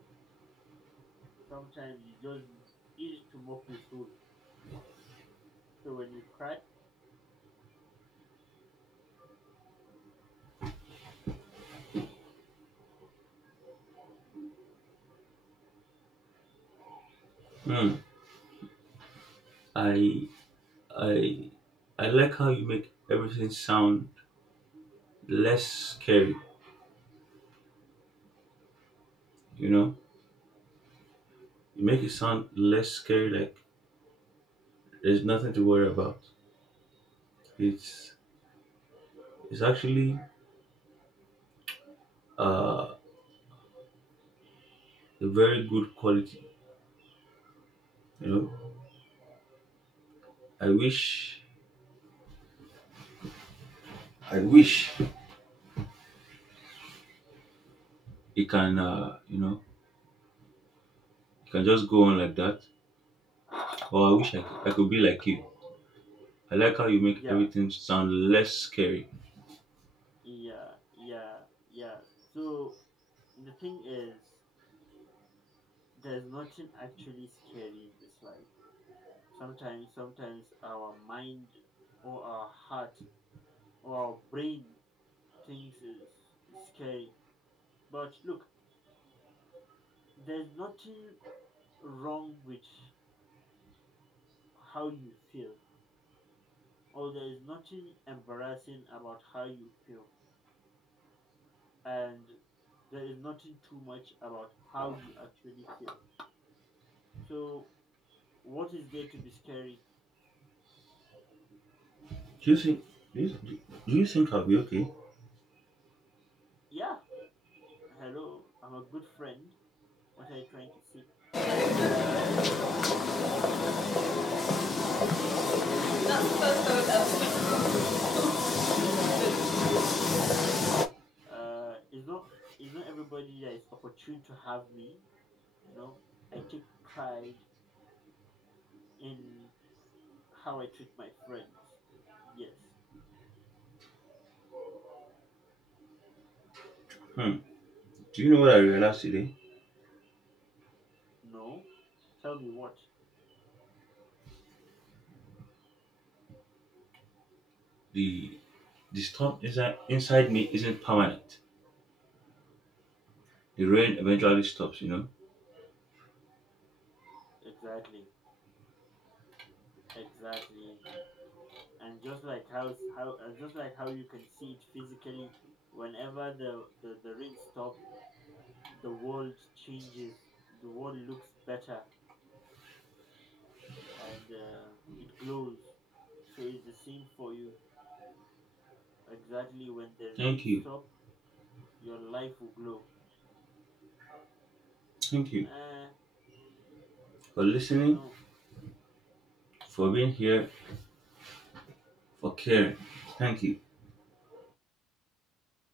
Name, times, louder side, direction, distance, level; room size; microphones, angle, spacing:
voice 1, 1.5-2.6 3.0-4.1 5.8-6.5 63.5-65.1 67.0-67.5 70.2-72.0 72.3-72.7 73.4-74.2 75.9-78.4 79.4-81.6 82.0-82.9 83.8-84.7 85.4-86.1 86.6-87.1 87.9-88.4 90.2-91.2 91.8-92.9 94.5-95.6 96.9-100.0 101.8-102.4 102.9-106.0 107.2-107.6 108.4-109.8 116.7-117.0 117.9-119.5 120.2-120.7 120.9-121.0 121.8-122.7 124.2-126.1 126.9-128.3 130.5-130.8 131.3-132.2 132.6-133.6 134.0-135.0 135.6-135.9 136.3-136.6 136.8-137.4 139.0-139.5 140.3-141.6 142.2-142.5 151.2-151.6 152.2-152.9 167.4-168.0 169.9-170.8 171.8-175.3 175.7-177.7 178.8-180.1 180.5-181.2 181.5-181.8 183.9-185.6 186.4-187.5 189.1-190.8 191.8-192.8 195.4-195.9 197.8-198.1, left 1 dB, 5° left, 1.5 m, -44 dB
voice 2, 10.6-11.0 11.3-12.1 17.6-18.0 19.2-19.3 19.7-20.2 20.9-21.4 22.0-22.8 23.1-24.0 25.3-26.4 29.6-29.9 31.8-33.5 35.0-36.1 37.6-38.1 39.5-40.2 41.7-41.8 42.4-42.9 45.2-46.4 48.2-48.7 50.6-51.4 52.9-53.5 53.8-55.1 55.8-55.9 56.6-57.0 58.4-59.6 61.5-62.6 63.9-64.3 64.8-65.4 66.5-69.0 112.1-112.8 113.1-114.9 130.3-130.5 144.5-145.0 146.5-146.7 147.2-147.4 148.1-149.3 157.9-158.3 158.9-161.2 163.6-165.1 170.9-171.0 183.7-184.2 188.0-188.1 190.2-190.6 195.0-195.4 197.4-198.0 199.8-200.8 201.2-201.4 202.2-203.5, right 3 dB, 35° right, 1.0 m, -26 dB
Footsteps in the street, 121.3-130.9, left 3 dB, 25° left, 0.6 m, -28 dB
3.2 x 3.1 x 2.7 m
cardioid pair, 125°, 0 cm